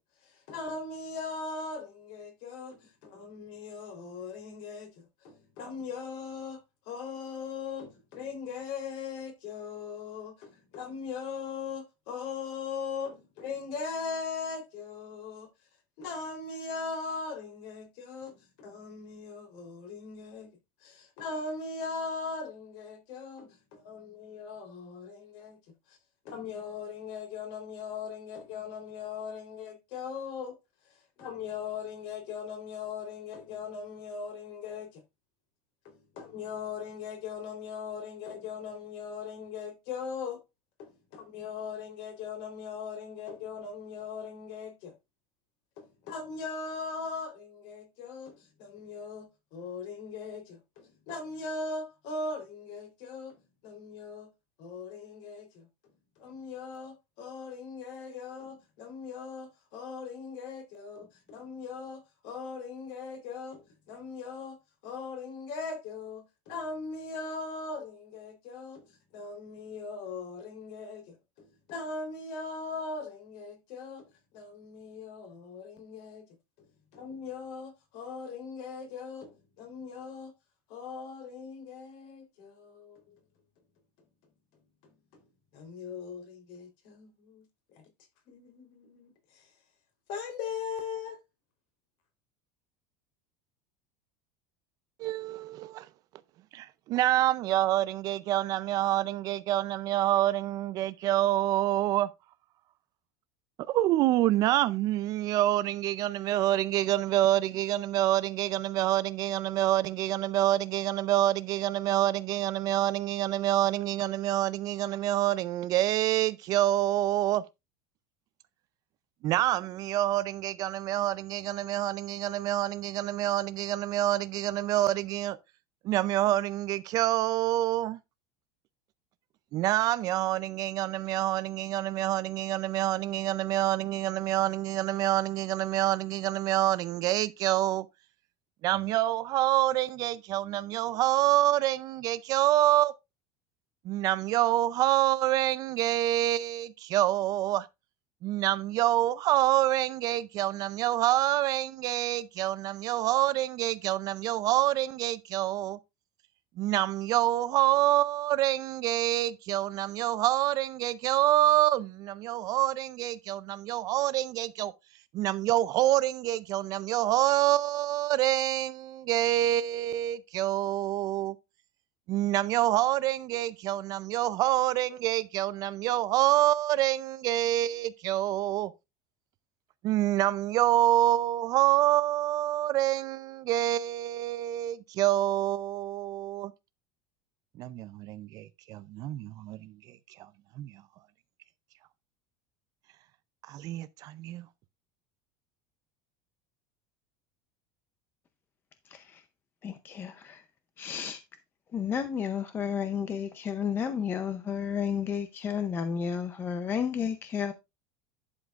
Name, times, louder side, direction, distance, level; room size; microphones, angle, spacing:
voice 1, 0.2-15.5 16.0-26.0 26.3-30.6 31.2-35.0 35.9-40.4 40.8-44.9 45.8-54.3 54.6-55.7 56.2-76.3 76.9-80.3 80.7-83.1 84.8-84.9 85.5-87.5 87.8-87.9 88.3-89.5 90.1-91.2, left 5 dB, 55° left, 3.5 m, -40 dB
voice 2, 95.0-95.9 96.5-102.1 103.7-117.4 119.2-125.4 125.8-128.0 129.5-137.9 138.6-142.9 143.9-147.7 148.2-155.8 156.6-164.7 165.1-171.4 172.1-178.7 179.8-186.5 187.6-190.3 190.6-190.8 193.5-194.4, right 14 dB, 35° right, 0.4 m, -27 dB
voice 3, 198.8-199.3 199.6-200.5 200.8-201.2 201.7-207.5, left 7 dB, 20° left, 0.6 m, -32 dB
11.5 x 7.1 x 2.4 m
supercardioid pair, 165°, 11 cm